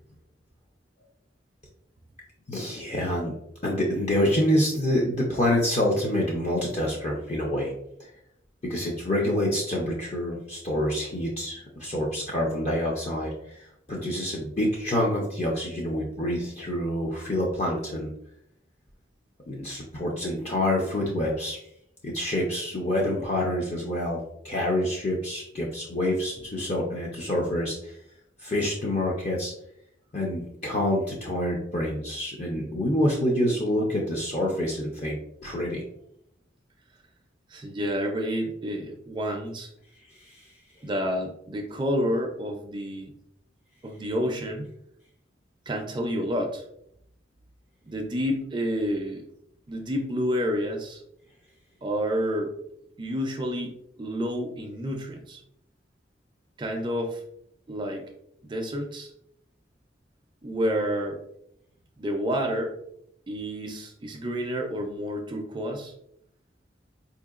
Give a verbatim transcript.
Yeah, and the, the ocean is the, the planet's ultimate multitasker in a way because it regulates temperature, stores heat, absorbs carbon dioxide, produces a big chunk of the oxygen we breathe through phytoplankton, and it supports entire food webs. It shapes weather patterns as well, carries ships, gives waves to, so, uh, to surfers, fish to markets, and calm to tired brains. And we mostly just look at the surface and think pretty. Yeah, I read uh, once that the color of the of the ocean can tell you a lot. The deep uh, the deep blue areas are usually low in nutrients, kind of like deserts where the water is is greener or more turquoise.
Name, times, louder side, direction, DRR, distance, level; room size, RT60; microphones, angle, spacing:
voice 1, 2.5-3.3 3.6-7.7 8.0-8.1 8.6-18.1 19.5-21.6 22.0-28.0 28.4-29.5 30.1-35.8 40.1-40.5, left 1 dB, 35° left, -3 dB, 0.5 m, -27 dB
voice 2, 37.5-39.7 40.8-43.1 43.8-44.7 45.7-46.6 47.8-49.3 49.7-51.0 51.8-52.5 53.0-55.4 56.6-57.2 57.7-58.1 58.5-59.1 60.4-61.2 62.0-62.7 63.3-65.9, equal, 25° right, 2 dB, 0.4 m, -29 dB
4.4 x 2.7 x 2.4 m, 0.75 s
head